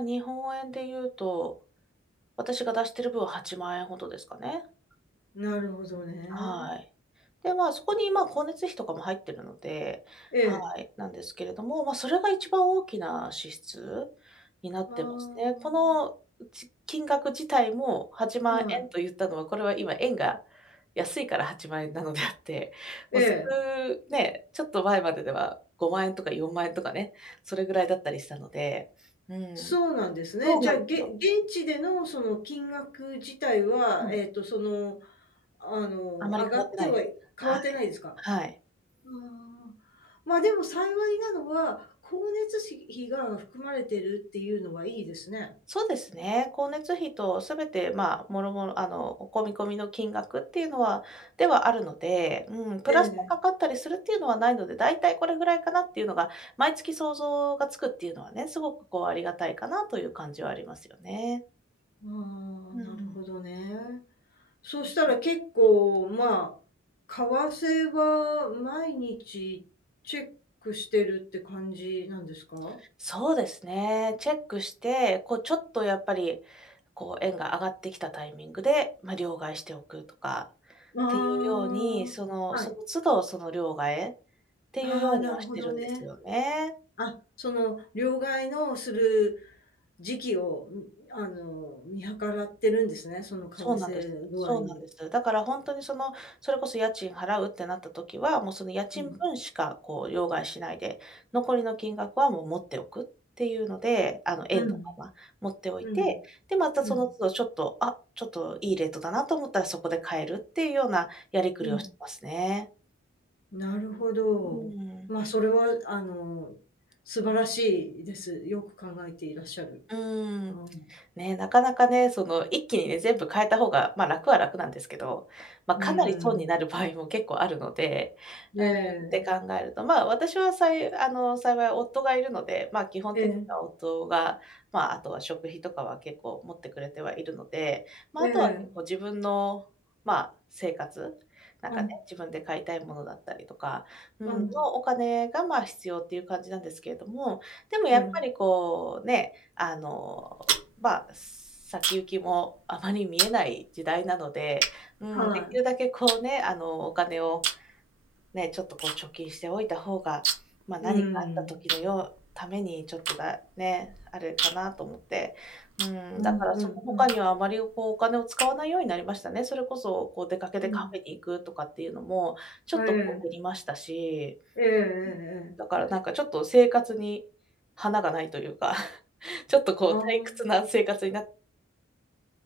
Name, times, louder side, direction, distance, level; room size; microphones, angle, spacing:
voice 1, 0.0-1.5 2.5-4.6 5.5-5.6 6.3-6.8 7.4-14.1 14.3-15.0 15.4-16.1 16.5-20.4 21.0-23.1 23.5-25.5 25.8-28.8 29.3-29.7 30.4-30.8 34.0-34.1 36.2-36.9 37.4-37.6 38.2-38.5 45.7-53.1 53.4-61.4 62.7-63.1 73.0-80.4 81.1-84.1 84.7-86.7 93.6-94.0 94.4-103.0 103.4-104.7 105.4-106.1 106.5-112.7 114.5-115.1 119.9-120.5 120.9-133.2 133.5-136.0 136.2-138.5 138.9-139.6 140.1-140.3 140.6-141.1 141.4-141.5 141.9-143.2 143.6-149.3 149.6-150.2 150.8-151.3 151.7-157.4 158.3-160.2 160.7-161.2 161.6-162.1 162.4-163.9 164.2-166.5 166.8-172.8 173.3-174.3 175.6-177.2 177.8-181.2, right 2 dB, 5° right, 0.5 m, -29 dB
voice 2, 5.3-6.7 10.3-10.7 14.9-16.0 18.5-18.8 23.1-23.5 29.6-35.0 35.6-37.1 37.4-38.1 39.0-39.7 40.3-45.5 52.9-53.2 62.0-64.0 64.6-66.5 67.1-69.6 70.0-70.3 70.6-72.8 80.9-82.1 82.5-82.7 84.8-86.1 87.0-87.1 87.4-89.3 90.0-94.8 98.9-99.2 104.5-104.9 105.8-106.1 106.8-107.1 111.6-111.9 113.5-114.7 115.1-116.6 117.1-119.8 120.5-120.8 125.8-126.5 128.5-129.3 133.1-133.5 138.2-138.7 141.7-141.9 144.2-144.6 147.9-148.1 155.1-155.6 160.8-161.6 166.1-167.0 170.6-170.9 172.7-173.2 174.6-175.6 179.9-180.4, left 1 dB, 50° left, 0.9 m, -29 dB
sound 1, 150.1-152.2 152.5-152.8 153.2-153.4 154.0-154.1 154.6-155.6 156.0-156.9 157.4-157.7 158.0-159.0 159.2-159.3 159.6-160.6 160.9-161.0 161.7-166.4 167.0-167.5 167.9-169.0, right 8 dB, 70° right, 0.6 m, -31 dB
4.1 x 2.4 x 3.6 m
head